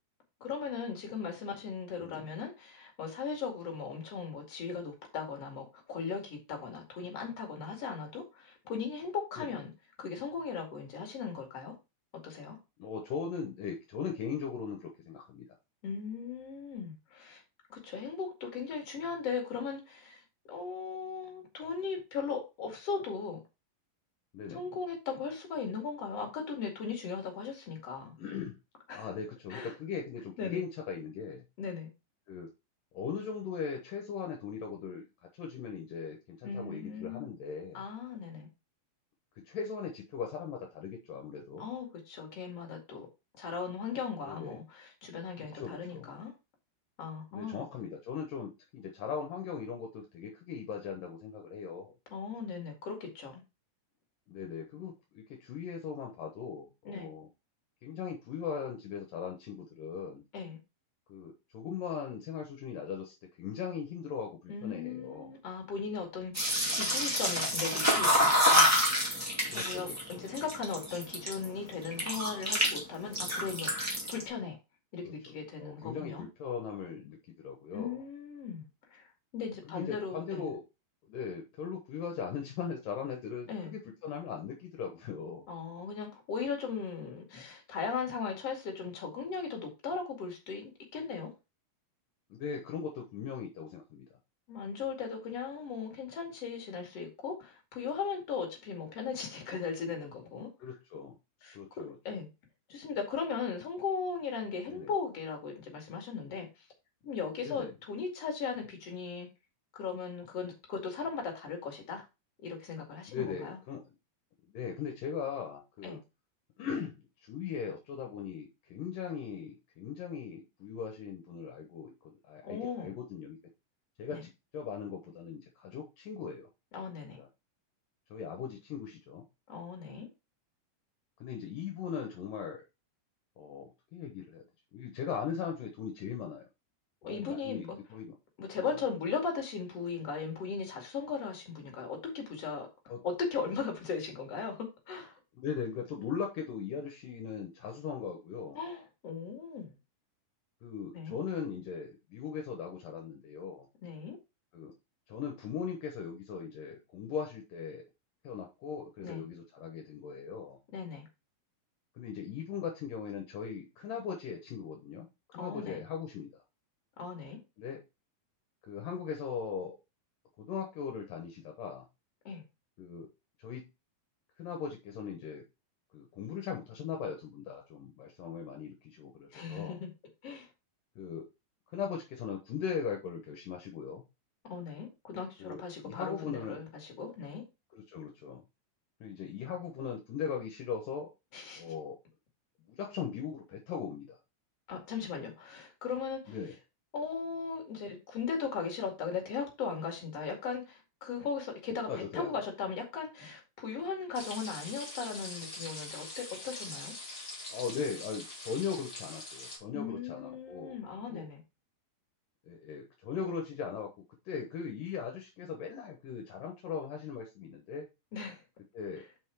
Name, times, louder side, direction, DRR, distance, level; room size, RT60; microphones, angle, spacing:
voice 1, 0.4-9.7 10.0-11.8 12.1-12.6 15.8-17.4 17.7-20.2 20.5-23.4 24.5-28.1 28.9-29.1 29.5-29.8 30.4-30.7 31.6-31.9 36.4-37.3 37.7-38.5 41.6-43.1 43.3-46.3 47.0-47.7 52.1-53.4 56.8-57.1 60.3-60.6 64.5-68.8 69.5-73.8 74.1-74.6 74.9-76.2 77.7-79.0 79.3-80.5 83.5-83.7 85.5-91.3 94.5-100.7 101.4-102.3 102.7-106.5 107.0-109.3 109.7-112.0 112.4-113.6 115.8-116.0 122.4-123.0 124.1-124.2 126.7-127.2 129.5-130.1 137.0-137.8 138.4-142.7 143.0-145.2 148.5-149.7 150.9-151.2 153.8-154.2 159.0-159.2 160.7-161.0 165.4-165.8 167.0-167.4 172.2-172.4 179.3-179.9 180.2-180.5 184.4-187.4 191.3-191.6 194.7-196.4 196.9-206.9 209.7-211.4 218.1-218.4, left 5 dB, 50° left, 3 dB, 3.1 m, -38 dB
voice 2, 12.8-15.5 24.3-24.6 28.2-28.6 28.9-31.4 32.3-32.5 32.9-35.0 35.4-37.8 39.5-41.7 44.2-44.6 45.5-46.1 47.3-51.9 54.3-57.3 57.8-60.2 61.1-65.4 69.5-70.3 75.0-75.1 75.6-78.0 79.7-80.6 81.1-85.4 92.3-94.1 100.6-101.2 101.5-102.0 104.7-104.9 107.4-107.7 113.1-113.8 114.5-116.0 116.6-116.9 117.2-121.9 122.3-123.4 124.0-126.5 127.2-127.3 128.1-129.3 131.2-132.6 133.4-134.4 134.7-136.4 137.0-138.1 138.6-138.7 142.9-143.0 145.4-148.6 150.6-153.7 154.5-154.7 155.1-157.8 158.2-160.6 162.0-165.1 165.3-166.3 167.6-167.8 168.7-169.8 170.4-171.9 172.8-173.1 173.4-173.7 174.4-175.4 175.9-179.8 181.0-181.3 181.7-184.0 185.4-185.6 185.8-186.6 187.9-188.4 189.0-191.1 191.6-192.0 192.7-194.2 196.3-196.6 201.9-202.3 207.5-211.3 212.5-213.9 214.3-217.9 218.7-219.0, left 7 dB, 75° left, 2 dB, 2.7 m, -39 dB
sound 1, 66.3-71.5 71.8-72.8 73.0-74.3, equal, 5° right, 1.7 m, -27 dB
sound 2, 204.1-209.6, left 2 dB, 25° left, 2.0 m, -44 dB
5.9 x 5.5 x 4.6 m, 0.26 s
omnidirectional pair, 4.0 m